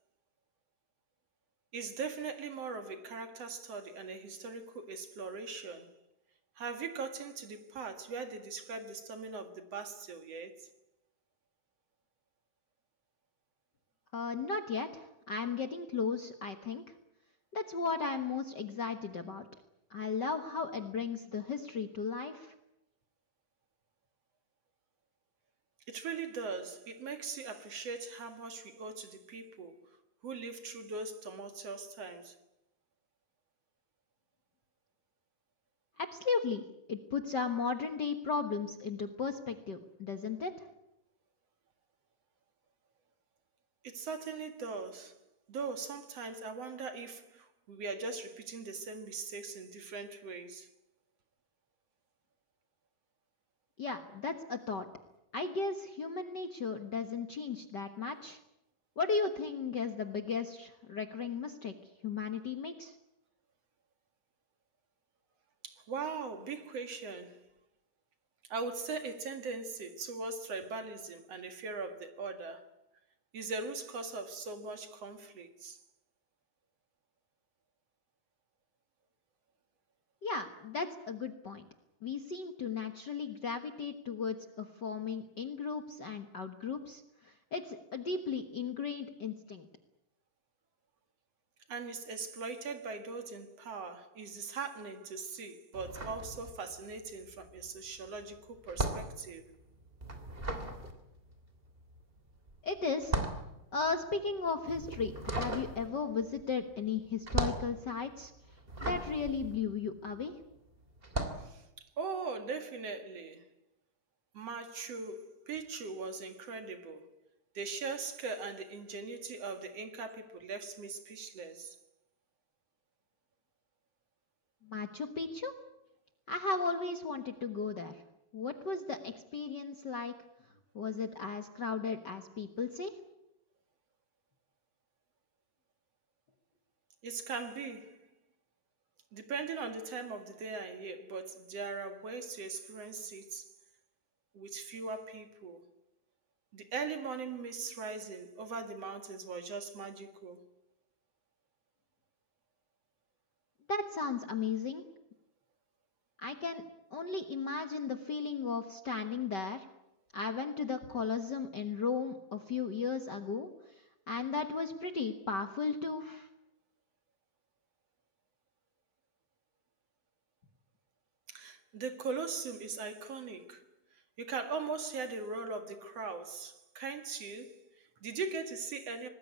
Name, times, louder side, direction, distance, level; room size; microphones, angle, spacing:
voice 1, 1.7-5.9 6.6-10.7 25.9-29.8 30.2-32.4 43.8-45.2 45.5-50.7 65.6-67.4 68.5-72.7 73.3-75.8 91.7-99.4 111.4-113.5 114.3-117.1 117.5-121.8 137.0-138.0 139.1-143.5 144.3-145.6 146.5-150.4 171.3-173.7 173.9-179.1, right 4 dB, 55° right, 2.8 m, -40 dB
voice 2, 14.1-16.8 17.5-19.5 19.9-22.5 36.0-36.6 36.9-40.5 53.8-54.8 55.3-58.4 59.0-61.7 62.0-62.9 80.2-81.6 82.0-89.6 102.6-103.2 103.7-108.3 108.8-110.3 124.6-125.5 126.3-128.0 128.3-130.1 130.7-132.9 153.7-154.8 156.2-156.6 156.9-159.7 160.1-163.5 164.1-166.3, left 5 dB, 45° left, 1.5 m, -35 dB
sound 1, 95.7-97.0 97.2-110.4 111.0-111.5, right 1 dB, 20° right, 2.9 m, -37 dB
25.5 x 20.0 x 9.5 m
omnidirectional pair, 3.6 m